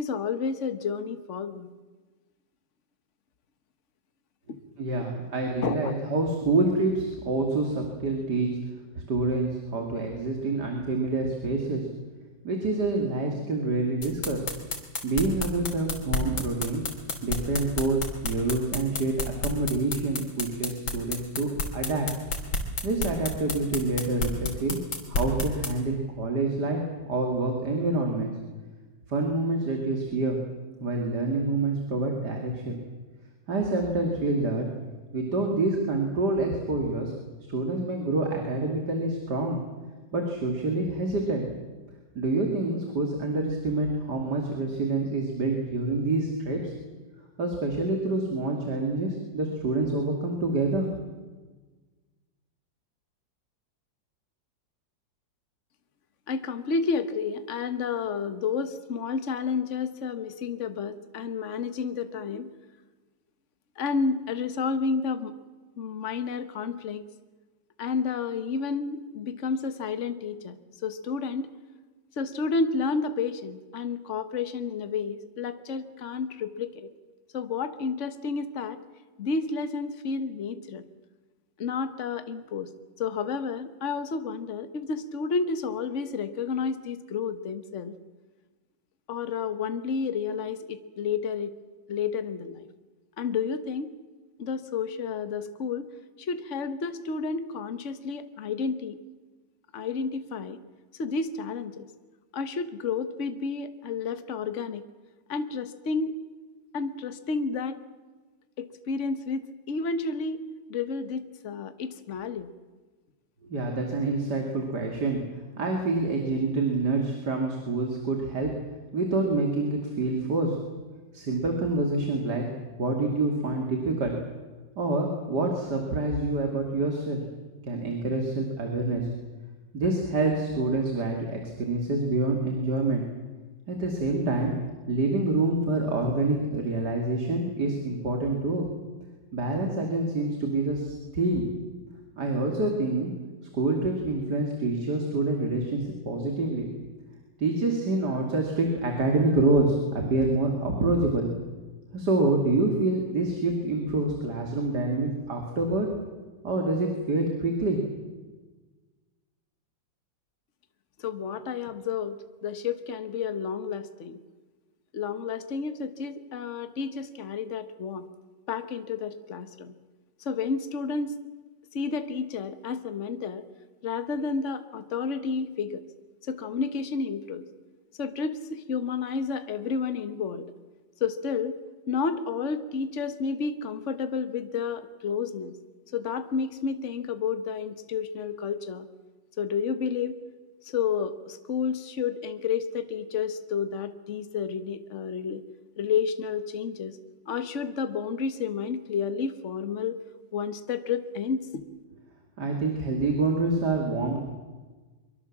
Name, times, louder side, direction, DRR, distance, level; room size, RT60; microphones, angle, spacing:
voice 1, 0.0-1.7 4.5-4.6 5.6-5.9 56.3-62.5 63.8-65.3 65.8-67.0 67.8-71.5 72.2-76.9 77.3-78.8 79.2-80.8 81.6-82.7 83.0-88.0 89.1-91.6 91.9-92.7 93.2-93.9 94.4-95.9 96.2-99.0 99.7-100.6 101.0-101.9 102.3-104.8 105.3-106.1 106.7-107.8 108.6-110.4 110.7-112.5 161.0-164.2 164.9-168.1 168.5-169.7 170.2-171.2 171.7-173.4 173.8-175.8 176.2-177.5 178.0-180.5 181.0-181.6 181.9-185.5 185.9-188.9 189.4-190.2 190.6-195.4 195.8-197.0 197.3-200.0 200.3-201.6, left 5 dB, 45° left, 10 dB, 1.4 m, -31 dB
voice 2, 4.8-8.5 8.9-11.9 12.4-14.5 15.0-16.8 17.2-22.1 22.8-24.8 25.1-26.8 27.1-28.3 29.1-30.4 30.8-32.8 33.5-34.7 35.1-37.1 37.5-39.6 40.1-41.5 42.1-46.7 47.4-50.9 113.5-115.2 115.6-118.5 118.9-120.6 121.1-122.4 122.8-124.1 124.8-127.2 127.7-129.1 129.7-133.0 133.7-134.5 134.9-138.7 139.3-141.5 142.2-143.1 143.5-146.7 147.4-151.3 151.9-155.9 156.4-157.8 202.4-204.2, right 2 dB, 60° right, 2 dB, 3.2 m, -27 dB
sound 1, 14.0-25.7, left 3 dB, 85° left, 3.9 m, -30 dB
24.5 x 23.0 x 7.4 m, 1.3 s
omnidirectional pair, 2.1 m